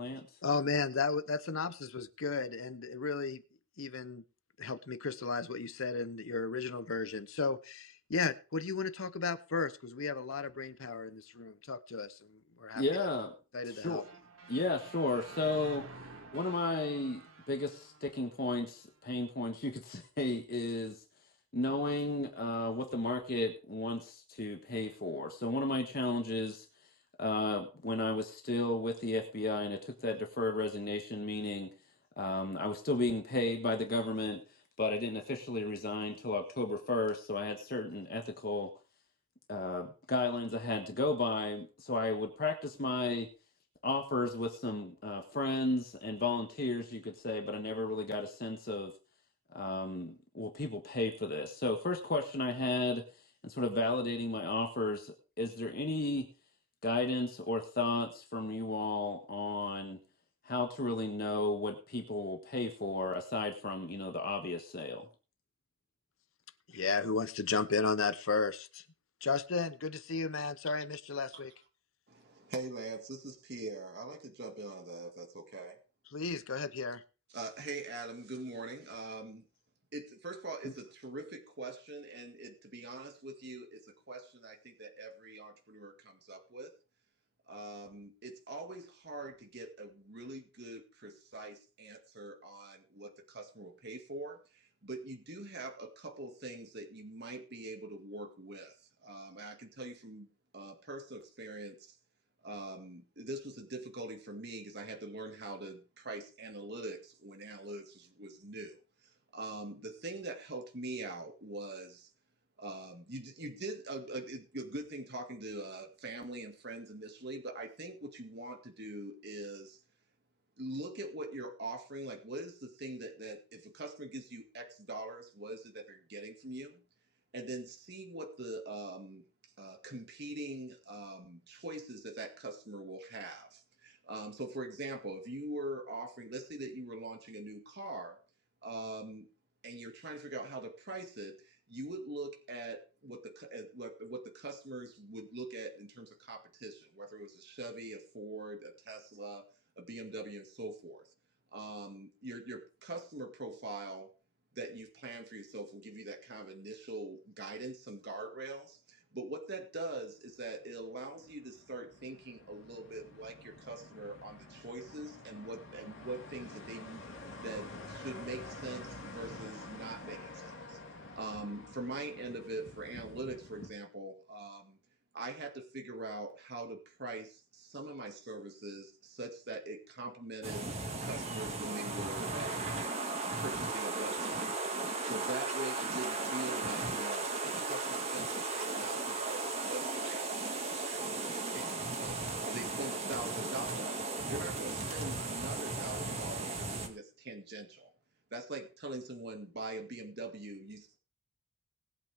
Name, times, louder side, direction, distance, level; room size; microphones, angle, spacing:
voice 1, 0.4-3.4 3.8-4.2 4.6-13.1 13.5-14.0 66.7-68.8 69.2-71.5 76.1-77.0, left 4 dB, 85° left, 0.8 m, -34 dB
voice 2, 12.7-13.3 13.7-14.0 14.5-15.8 16.3-21.0 21.5-26.6 27.2-31.7 32.2-34.4 34.8-38.7 39.5-43.3 43.8-48.9 49.5-53.0 53.4-56.3 56.8-60.0 60.4-65.1 80.6-80.7, left 2 dB, 45° left, 1.5 m, -34 dB
sound 1, 13.9-18.9, right 3 dB, 85° right, 2.4 m, -50 dB
voice 3, 72.1-75.8 77.3-79.5 79.9-86.7 87.5-98.8 99.0-100.3 100.5-102.0 102.4-108.8 109.0-112.1 112.6-119.8 120.6-126.8 127.3-129.2 129.6-138.2 138.6-139.3 139.6-149.4 149.8-151.0 151.5-154.1 154.5-167.0 167.4-170.8 171.1-174.8 175.1-180.6 181.0-184.5 185.0-192.2 192.5-194.0 194.3-197.9 198.3-201.0, right 2 dB, 55° right, 2.2 m, -43 dB
sound 2, 160.2-173.7, left 2 dB, 70° left, 3.0 m, -49 dB
sound 3, 180.4-196.9, right 3 dB, 30° right, 2.2 m, -36 dB
19.5 x 8.8 x 3.6 m
head